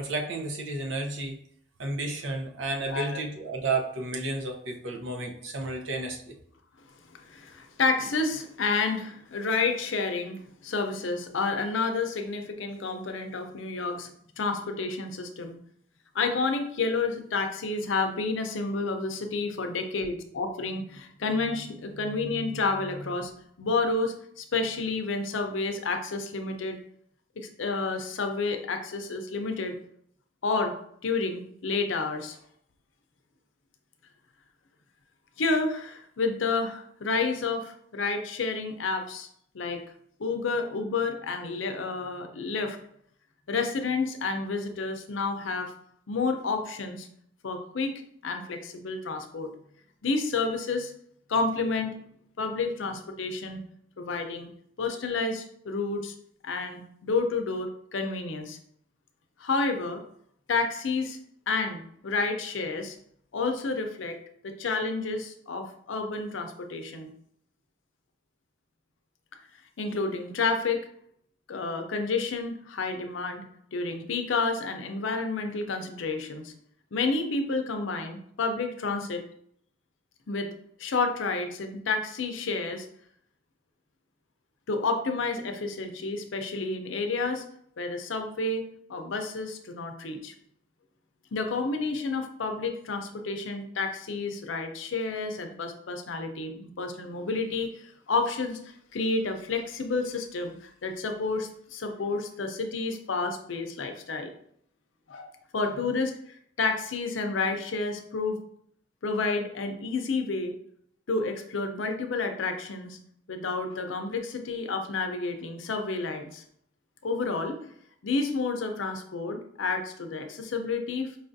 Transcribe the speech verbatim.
reflecting the city's energy, ambition, and ability to adapt to millions of people moving simultaneously. Taxis and ride sharing services are another significant component of New York's transportation system. Iconic yellow taxis have been a symbol of the city for decades, offering convention, convenient travel across boroughs, especially when subways access limited, ex- uh, subway access is limited, or during late hours. Here, with the rise of ride sharing apps like Uber, Uber and Li- uh, Lyft, residents and visitors now have more options for quick and flexible transport. These services complement public transportation, providing personalized routes and door to door convenience. However, taxis and ride shares also reflect the challenges of urban transportation, including traffic, uh, congestion, high demand during peak hours, and environmental considerations. Many people combine public transit with short rides in taxi shares to optimize efficiency, especially in areas where the subway or buses do not reach. The combination of public transportation, taxis, ride shares, and pers- personality, personal mobility options create a flexible system that supports supports the city's fast-paced lifestyle. For tourists, taxis and ride shares prove, provide an easy way to explore multiple attractions without the complexity of navigating subway lines. Overall, these modes of transport adds to the accessibility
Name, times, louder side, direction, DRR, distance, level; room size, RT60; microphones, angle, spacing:
voice 1, 0.0-1.4 1.8-6.3, right 2 dB, 80° right, 3 dB, 0.6 m, -32 dB
voice 2, 7.1-14.1 14.4-15.6 16.1-23.3 23.6-26.8 27.4-29.8 30.4-30.7 31.0-32.4 35.4-39.3 39.5-39.8 40.2-42.8 43.5-45.7 46.1-47.1 47.4-49.5 50.0-50.9 51.3-51.9 52.4-53.6 54.0-54.5 54.8-56.1 56.4-58.6 59.4-60.0 60.5-61.2 61.5-63.0 63.3-64.2 64.4-67.1 69.8-70.9 71.5-73.4 73.7-76.5 76.9-79.2 80.3-80.5 80.8-82.9 84.7-87.4 87.8-90.3 91.3-104.3 105.1-108.4 109.0-110.5 111.1-113.0 113.3-116.4 117.0-117.7 118.0-121.1, left 3 dB, 85° left, 5 dB, 0.6 m, -30 dB
5.2 x 2.4 x 2.6 m, 0.67 s
head